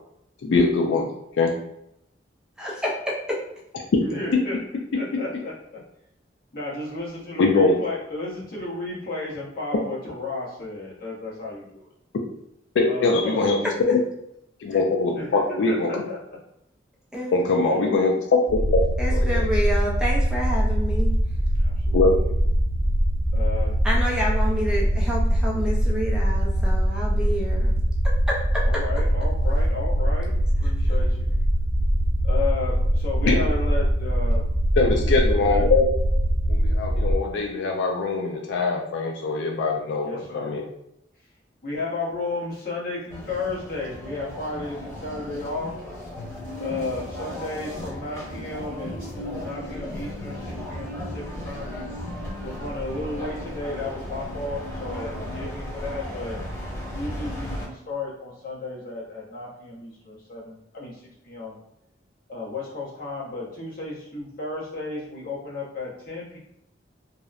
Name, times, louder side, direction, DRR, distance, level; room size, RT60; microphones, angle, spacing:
voice 1, 0.4-1.1 1.4-1.5 3.9-4.0 7.4-7.8 12.8-13.6 13.9-14.0 14.6-15.9 17.3-18.8 19.1-19.5 21.9-22.1 33.2-33.4 34.8-35.9 36.5-40.6, left 3 dB, 80° left, 2 dB, 0.3 m, -22 dB
voice 2, 2.6-3.4 13.6-13.7 17.1-17.4 19.0-21.1 23.8-27.7 28.0-28.8, equal, 5° right, -4 dB, 0.3 m, -28 dB
voice 3, 4.0-4.7 4.9-5.8 6.5-11.9 12.8-13.5 15.1-16.4 17.5-18.0 21.5-22.3 23.3-23.8 28.6-30.3 30.6-31.3 32.2-34.4 35.3-35.7 40.0-40.6 41.6-45.8 46.6-51.9 52.4-56.4 56.9-61.6 62.3-66.4, left 3 dB, 50° left, -5 dB, 0.9 m, -33 dB
sound 1, 18.5-37.2, equal, 65° right, 0.6 m, -22 dB
sound 2, 43.1-57.7, left 1 dB, 15° left, 0.9 m, -35 dB
2.8 x 2.0 x 2.4 m, 0.78 s
head